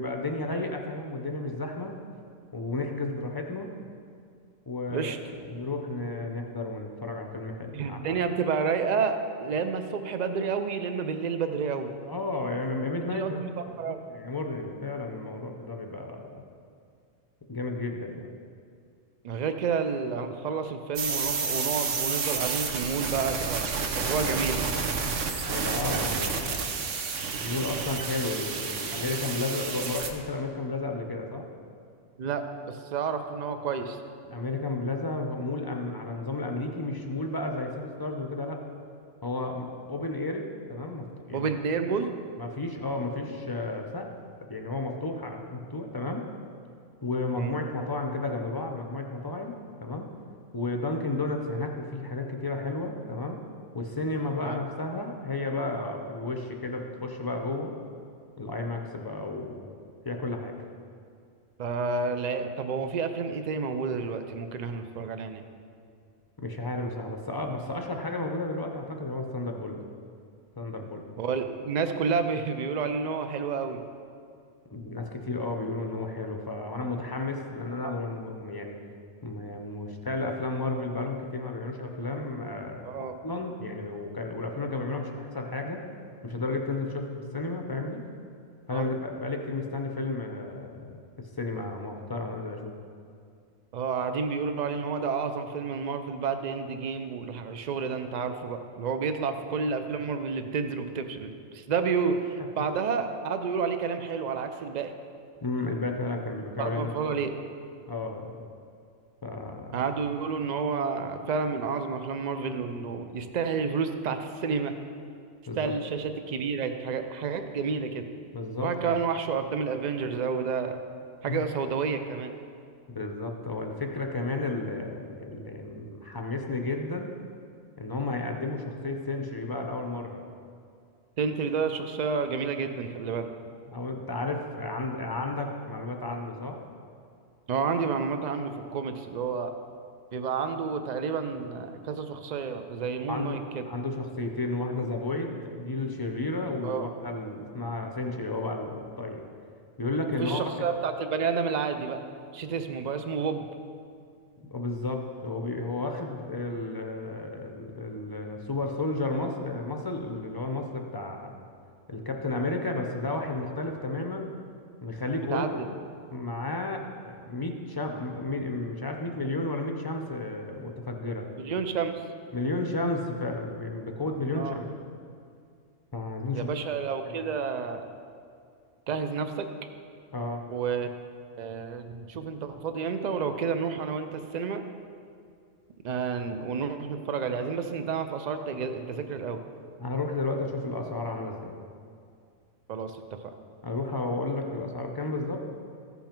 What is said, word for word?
يبقى الدنيا رايقه فاهم والدنيا مش زحمه ونحجز براحتنا قشطة. ونروح ن- نحضر ونتفرج على فيلم حلو. الدنيا بتبقى رايقه، لا اما الصبح بدري قوي لا اما بالليل بدري قوي. اه يعني ميد في نايت وقت متاخر قوي. يعني مرهق فعلا الموضوع ده بيبقى جامد جدا يعني. غير كده ال- هنخلص الفيلم ونروح ونقعد ونفضل قاعدين في المول بقى، تبقى تجربه جميله. المول اصلا حلو. غير كان ملازق، ما رحتش مثلا امريكان بلازا قبل كده صح؟ لا بس اعرف ان هو كويس. امريكان بلازا هو مول أم... على النظام الامريكي، مش مول بقى زي سيتي ستارز وكده، لا هو اوبن اير تمام مفتوح يعني. اوبن اير بول. مفيش اه مفيش آه، سقف يعني، هو مفتوح على مفتوح تمام. ومجموعه مطاعم كده جنب بعض، مجموعه مطاعم تمام. ودانكن دونتس هناك وفي حاجات كتيره حلوه تمام. والسينما بقى نفسها هي بقى في الوش كده، بتخش بقى جوه الاي ماكس بقى وفيها كل حاجه. فلا طب هو في افلام ايه تاني موجوده دلوقتي ممكن احنا نتفرج عليها هناك؟ مش عارف بصراحه، بس اه بس اشهر حاجه موجوده دلوقتي اعتقد هو ستاندر بولت. ستاندر بولت هو الناس كلها بي- بيقولوا عليه ان هو حلو قوي. ناس كتير اه بيقولوا ان هو حلو، فانا متحمس لان انا م- يعني م- مشتاق لافلام مارفل بقالهم كتير ما بيعملوش افلام آه، اه اصلا يعني. وكان والافلام اللي كانوا بيعملوها مش احسن حاجه، مش لدرجه تنزل تشوفها في السينما فاهمني. فانا اه بقالي كتير مستني فيلم آه، في السينما محترم انزل اشوفه. اه قاعدين بيقولوا عليه ان هو ده اعظم فيلم من مارفل بعد اند جيم والشغل ده، انت عارفه بقى اللي هو بيطلع في كل افلام مارفل اللي بتنزل وبتفشل، بس ده بيقول بعدها قعدوا يقولوا عليه كلام حلو على عكس الباقي. امم الباقي فعلا كان بيبقى بعد ما كلام اتفرجوا حلو. عليه اه ف قعدوا يقولوا ان هو فعلا من اعظم افلام مارفل، وانه يستاهل الفلوس بتاعت السينما، يستاهل بالظبط. الشاشات الكبيره، حاجات حاجات جميله كده. الواحد بالظبط كمان وحشه افلام الافينجرز اوي ده، حاجه سوداويه كمان. بالظبط هو الفكرة كمان اللي اللي محمسني جدا إن هم هيقدموا شخصية سينشري بقى لأول مرة. سنتري ده شخصيه جميله جدا خلي بالك. أو أنت عارف عند... عندك معلومات عنه صح؟ هو عندي معلومات عنه في الكوميكس، اللي هو بيبقى عنده تقريبا كذا شخصيه زي مون عنده نايت كده. عنده شخصيتين، واحدة ذا فويد دي الشريرة اه وواحدة اللي اسمها سينشري هو بقى الطيب. بيقول لك وفي إن هو الشخصيه بتاعت البني ادم العادي بقى، نسيت اسمه بقى، اسمه بوب. هو بالظبط هو بي... هو واخد ال... ال- السوبر سولجر مصل المصل اللي هو المصل بتاع الكابتن امريكا، بس ده واحد مختلف تماما. مخليه كل متعدد. معاه مية شمس، مش عارف مية مليون ولا مية شمس متفجرة. مليون شمس. مليون شمس ب- بقوة مليون شمس. اه فعايزين يا نشوف. باشا لو كده جهز نفسك، اه ونشوف انت فاضي امتى، ولو كده نروح انا وانت السينما، آه، ونروح نتفرج عليه. عايزين بس نتابع في اسعار التج- التذاكر الاول. هروح دلوقتي اشوف الاسعار عاملة ازاي. خلاص اتفقنا. اروح اقول لك الاسعار كام بالظبط.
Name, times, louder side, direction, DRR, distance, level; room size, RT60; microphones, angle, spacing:
voice 1, 0.0-2.0 2.5-3.7 4.7-5.1 5.5-8.0 12.0-13.4 13.9-16.4 17.5-18.1 25.5-26.9 27.4-31.5 34.2-38.6 39.2-41.5 42.4-44.1 44.5-46.2 47.0-49.6 49.8-50.1 50.5-53.4 53.7-57.7 58.4-59.6 60.0-60.5 66.4-69.8 70.6-71.0 74.7-78.8 79.2-85.8 86.2-88.0 88.7-92.7 105.4-107.1 107.9-108.4 109.2-109.7 115.5-115.7 118.3-118.9 121.3-121.4 122.9-127.1 127.8-130.2 133.7-136.6 143.1-149.2 149.8-150.7 154.5-161.4 161.9-164.3 164.8-165.4 166.1-171.3 172.3-174.7 175.9-176.5 177.0-177.2 180.1-180.4 189.8-191.6 193.6-195.4, left 2 dB, 25° left, 3 dB, 0.6 m, -32 dB
voice 2, 7.7-11.9 13.1-14.0 19.2-24.6 32.2-34.0 41.3-42.1 47.4-47.6 54.4-54.6 61.6-65.4 71.2-73.8 77.8-77.9 82.8-83.1 88.7-89.0 93.7-104.9 106.6-107.4 109.7-114.8 115.6-118.1 118.6-120.8 121.2-122.3 131.2-133.3 137.5-139.5 140.1-143.6 146.6-146.9 150.2-152.0 152.3-153.5 165.3-165.7 171.4-172.0 174.3-174.6 176.3-177.8 178.9-179.5 180.5-180.9 181.4-184.6 185.8-189.4 192.7-193.0, right 5 dB, 50° right, 8 dB, 0.5 m, -30 dB
sound 1, 21.0-30.1, right 5 dB, 70° right, 1.1 m, -30 dB
14.5 x 5.5 x 4.5 m, 2.3 s
omnidirectional pair, 1.3 m